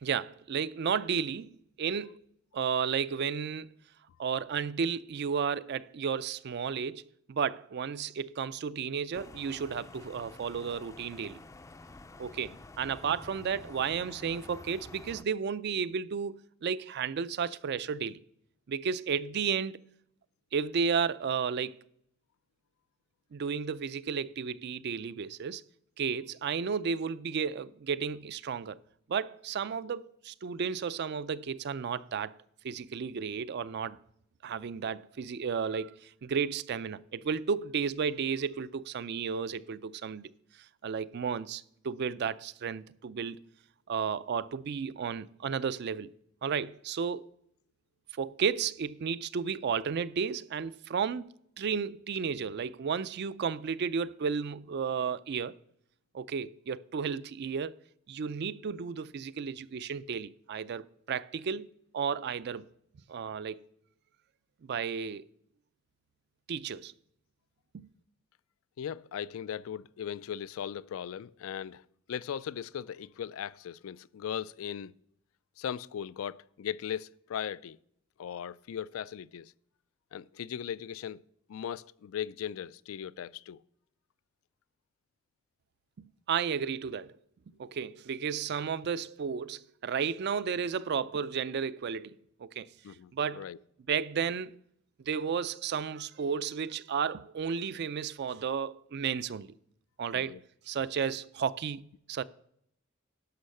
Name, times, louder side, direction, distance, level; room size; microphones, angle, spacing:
voice 1, 0.0-1.5 1.8-2.1 2.5-3.7 4.2-7.0 7.3-11.4 12.2-18.2 18.7-19.8 20.5-21.8 23.3-25.6 26.0-28.8 29.1-32.3 32.6-34.0 34.4-40.3 40.8-43.4 43.9-46.1 46.4-47.3 48.2-55.5 56.1-57.7 58.1-61.7 61.9-62.7 63.1-63.6 64.6-65.2 66.5-66.9 67.7-67.9 86.0-87.1 87.6-92.7 93.1-93.4 93.9-94.5 95.1-99.5 100.0-100.4 100.7-102.2, right 6 dB, 55° right, 0.4 m, -33 dB
sound 1, 9.1-15.2, left 2 dB, 15° left, 0.4 m, -50 dB
voice 2, 68.8-71.8 72.1-74.9 75.6-77.8 78.2-79.5 80.1-81.2 81.5-83.6 92.8-93.6 100.1-100.4, left 9 dB, 85° left, 0.3 m, -38 dB
11.5 x 5.6 x 6.5 m
head